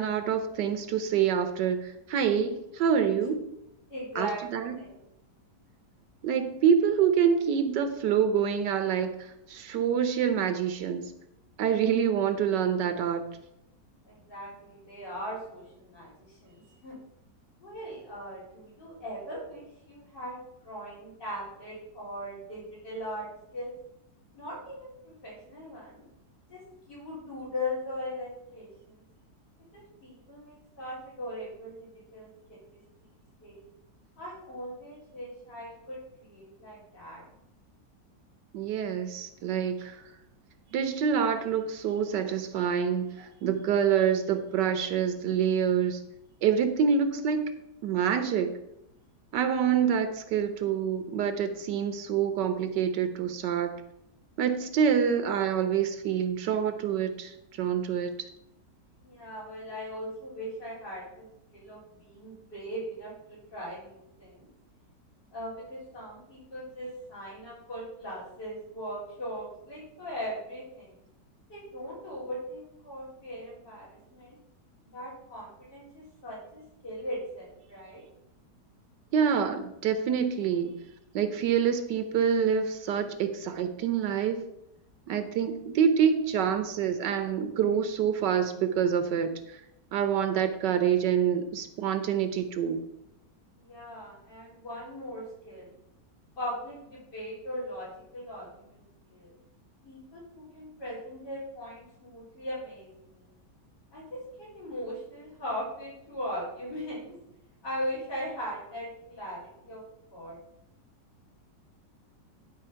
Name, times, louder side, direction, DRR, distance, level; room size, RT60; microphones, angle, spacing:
voice 1, 0.0-3.5 4.2-4.7 6.2-11.1 11.6-13.2 38.5-40.0 40.7-46.0 46.4-47.5 47.8-48.6 49.3-53.7 54.4-58.3 79.1-80.7 81.1-84.4 85.1-89.3 89.9-92.8, right 7 dB, 80° right, 8 dB, 1.5 m, -26 dB
voice 2, 3.9-5.0 14.0-17.0 17.6-20.4 20.6-23.7 24.3-26.0 26.5-26.6 26.9-29.0 29.7-33.1 33.4-33.6 34.2-37.2 43.2-43.3 59.0-61.3 61.5-64.5 65.3-71.0 71.5-74.4 74.8-78.0 93.6-95.7 96.4-99.3 99.8-103.3 103.9-107.1 107.6-109.8 110.1-110.4, equal, 80° left, -6 dB, 4.7 m, -39 dB
11.0 x 4.0 x 5.6 m, 0.82 s
omnidirectional pair, 1.9 m